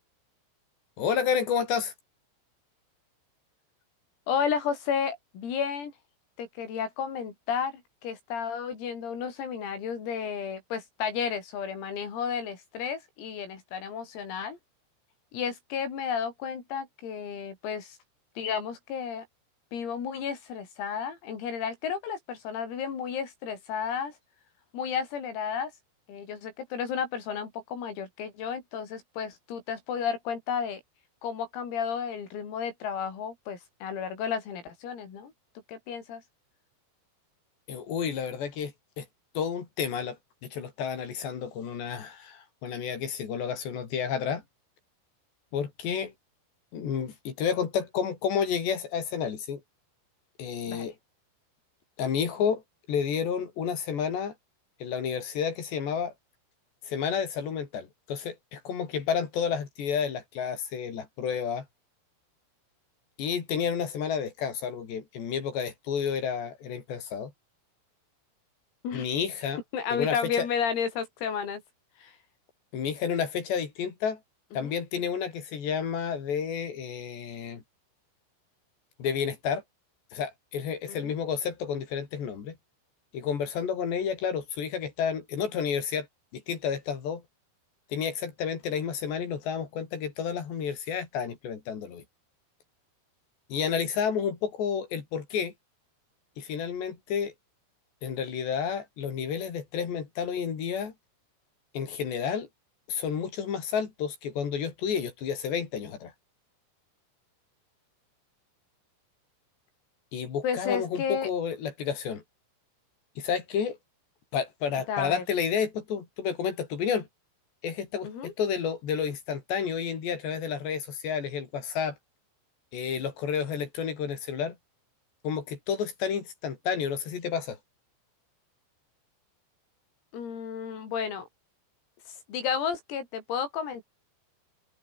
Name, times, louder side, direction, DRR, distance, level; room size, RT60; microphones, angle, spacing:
voice 1, 1.0-1.9 37.7-39.1 39.4-40.2 40.4-44.4 45.5-46.1 46.7-49.6 50.4-50.9 52.0-52.6 52.9-54.3 54.8-56.1 56.9-61.7 63.2-67.3 68.9-69.6 69.9-70.5 72.7-74.2 74.5-77.6 79.0-79.6 80.1-82.6 83.1-86.1 86.3-87.2 87.9-92.0 93.5-95.5 96.4-97.3 98.0-100.9 101.7-102.5 102.9-106.1 110.1-112.2 113.2-113.8 114.3-117.1 117.6-122.0 122.7-124.6 125.2-127.6, left 7 dB, 60° left, 5.4 m, -30 dB
voice 2, 4.3-5.9 6.4-14.6 15.3-18.0 18.4-19.3 19.7-24.2 24.7-25.7 26.1-30.8 31.2-35.3 35.7-36.2 50.7-50.9 68.8-69.1 69.7-71.6 72.0-72.2 74.5-74.8 80.9-81.2 110.4-111.3 114.9-115.2 118.0-118.3 130.1-131.3 132.1-133.9, left 7 dB, 85° left, 7.8 m, -32 dB
open air
omnidirectional pair, 6.0 m